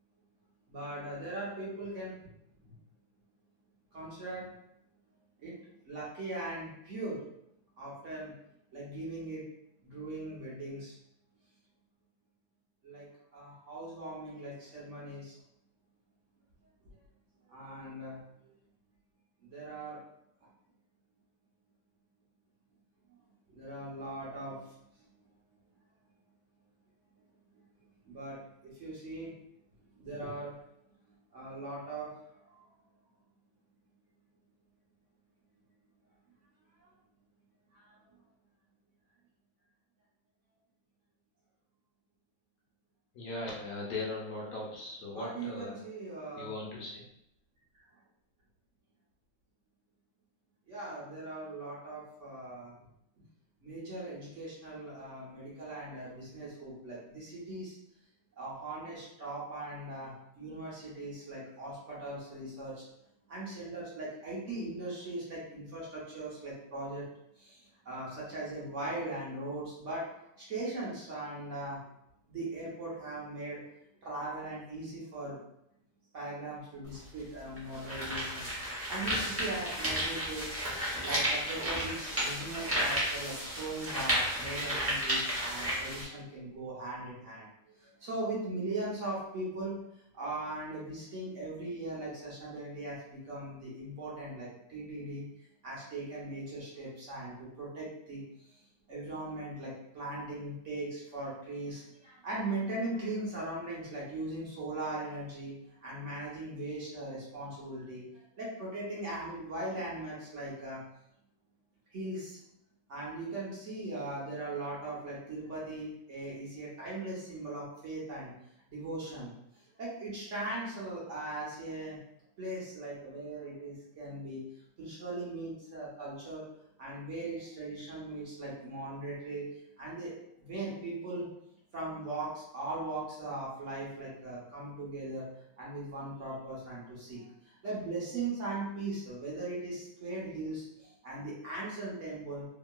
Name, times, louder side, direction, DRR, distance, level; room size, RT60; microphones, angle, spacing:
voice 1, 0.7-2.1 3.9-4.5 5.4-5.5 5.8-7.2 7.8-8.3 8.7-9.4 9.8-10.9 12.8-13.1 13.3-15.4 17.5-18.2 19.4-20.0 23.5-24.7 28.0-29.3 29.9-30.5 31.3-32.1 32.5-32.7 36.8-36.9 37.7-38.0 45.1-46.5 50.7-52.7 53.6-57.8 58.4-62.8 63.3-67.0 67.3-67.6 67.8-70.0 70.4-71.8 72.3-73.6 74.0-75.4 76.1-78.5 78.9-87.5 87.8-89.8 90.1-95.3 95.6-98.2 98.9-105.5 105.8-108.0 108.4-110.8 111.9-112.4 112.9-118.3 118.7-122.0 122.4-124.4 124.8-126.4 126.8-129.5 129.8-130.1 130.4-131.2 131.7-135.3 135.6-142.5, right 2 dB, 55° right, -6 dB, 1.0 m, -39 dB
voice 2, 43.1-45.8 46.4-47.1, left 2 dB, 70° left, -3 dB, 1.1 m, -39 dB
sound 1, 76.8-76.9 77.6-86.0, equal, 20° right, 0.3 m, -33 dB
2.9 x 2.8 x 2.2 m, 0.78 s
omnidirectional pair, 1.7 m